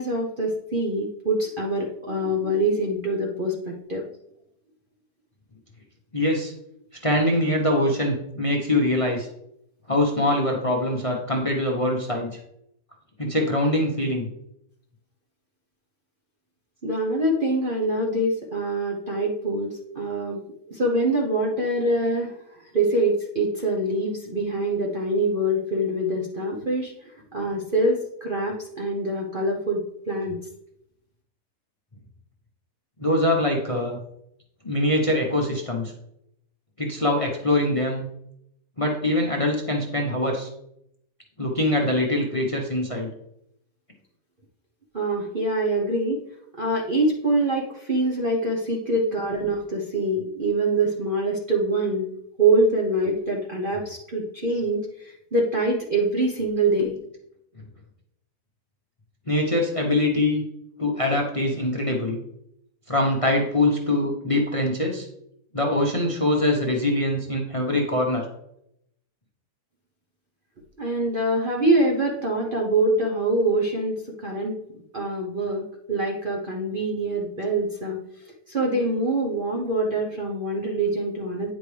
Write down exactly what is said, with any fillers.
of the sea puts our uh, worries into the perspective. Yes, standing near the ocean makes you realize how small your problems are compared to the world size. It's a grounding feeling. The another thing I love these uh, tide pools. Uh, so when the water uh, recedes, it uh, leaves behind the tiny world filled with the starfish, uh, cells, crabs, and uh, colorful plants. Those are like uh, miniature ecosystems. Kids love exploring them, but even adults can spend hours looking at the little creatures inside. Uh, yeah, I agree. Uh, each pool like feels like a secret garden of the sea. Even the smallest one holds a life that adapts to change the tides every single day. Nature's ability to adapt is incredible. From tide pools to deep trenches, the ocean shows us resilience in every corner. And uh, have you ever thought about uh, how oceans current uh, work like a convenient belts? Uh, so they move warm water from one religion to another.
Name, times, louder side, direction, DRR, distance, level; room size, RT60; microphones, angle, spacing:
voice 1, 0.0-4.0 16.8-20.4 20.7-30.4 44.9-46.2 46.5-52.1 52.4-57.0 70.8-74.5 74.9-75.6 75.9-78.0 78.5-81.5, right 2 dB, 40° right, -1 dB, 0.9 m, -24 dB
voice 2, 6.1-6.5 7.0-9.3 9.9-12.3 13.2-14.3 33.0-34.0 34.6-35.9 36.8-38.0 38.8-40.5 41.4-43.1 59.3-60.4 60.8-62.2 62.9-65.1 65.5-68.3, left 1 dB, 25° left, 0 dB, 0.9 m, -23 dB
9.4 x 5.2 x 3.3 m, 0.76 s
omnidirectional pair, 1.8 m